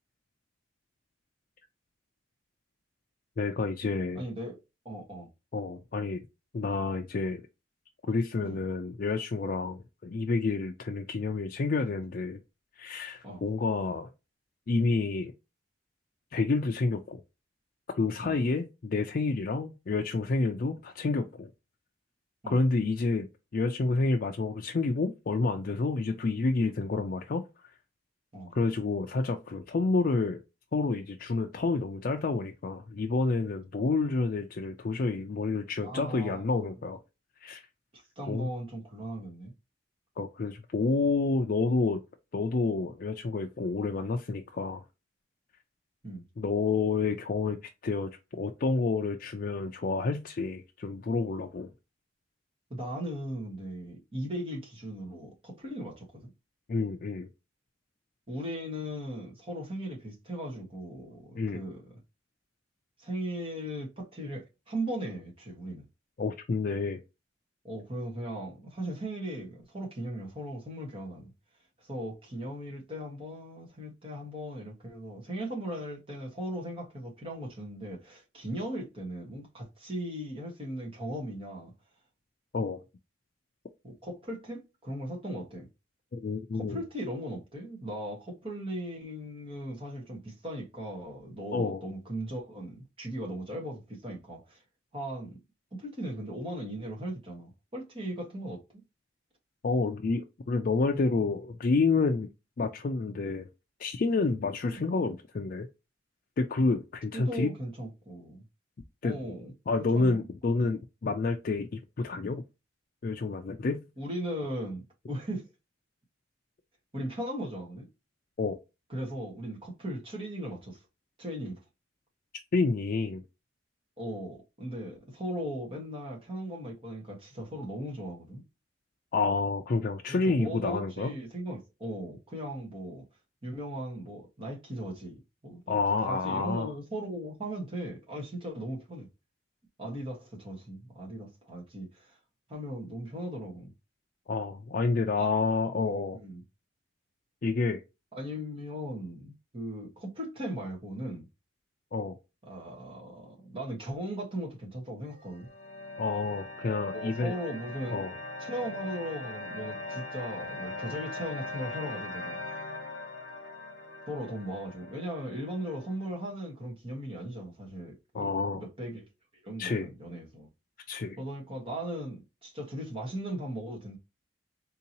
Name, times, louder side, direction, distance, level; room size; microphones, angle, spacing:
voice 1, 3.4-4.2 5.5-6.2 6.5-7.4 8.1-12.4 12.8-14.1 14.7-15.3 16.3-17.2 17.9-21.5 22.5-23.3 23.5-27.4 28.5-30.4 30.7-37.0 37.4-37.6 38.3-38.5 40.2-42.0 42.3-44.8 46.4-47.6 47.8-51.7 56.7-57.3 61.4-61.6 66.2-67.0 82.5-82.8 86.1-86.8 91.5-91.8 99.6-102.3 102.6-103.5 103.8-105.7 106.4-107.5 109.0-109.2 109.7-112.4 113.0-113.8 118.4-118.6 122.5-123.2 129.1-131.1 135.7-136.7 144.3-146.2 147.4-147.8 151.9-152.2 156.0-157.3 157.9-158.1 168.1-168.6 169.6-169.9 170.9-171.2, left 3 dB, 50° left, 0.4 m, -29 dB
voice 2, 4.1-4.6 4.8-5.3 8.4-8.6 13.2-13.4 18.2-18.4 22.4-22.6 28.3-28.5 33.7-33.9 35.8-36.7 37.9-39.5 46.0-46.2 52.7-56.3 58.3-61.9 63.0-65.8 67.6-71.3 71.8-81.7 83.8-85.7 86.5-94.6 94.9-95.4 95.7-98.8 104.7-104.9 107.1-108.4 109.0-109.5 109.9-110.3 114.0-115.4 116.9-117.9 118.9-120.8 121.2-121.6 124.0-128.4 130.1-133.0 133.4-135.8 136.1-139.1 139.8-142.2 142.5-143.7 145.2-145.3 146.1-146.4 148.1-151.3 152.4-155.5 156.9-158.0 158.4-162.4 164.1-169.1 169.4-170.5 171.2-174.0, right 1 dB, 30° right, 1.3 m, -38 dB
sound 1, 155.1-166.1, left 2 dB, 65° left, 1.1 m, -40 dB
3.7 x 2.8 x 2.8 m
head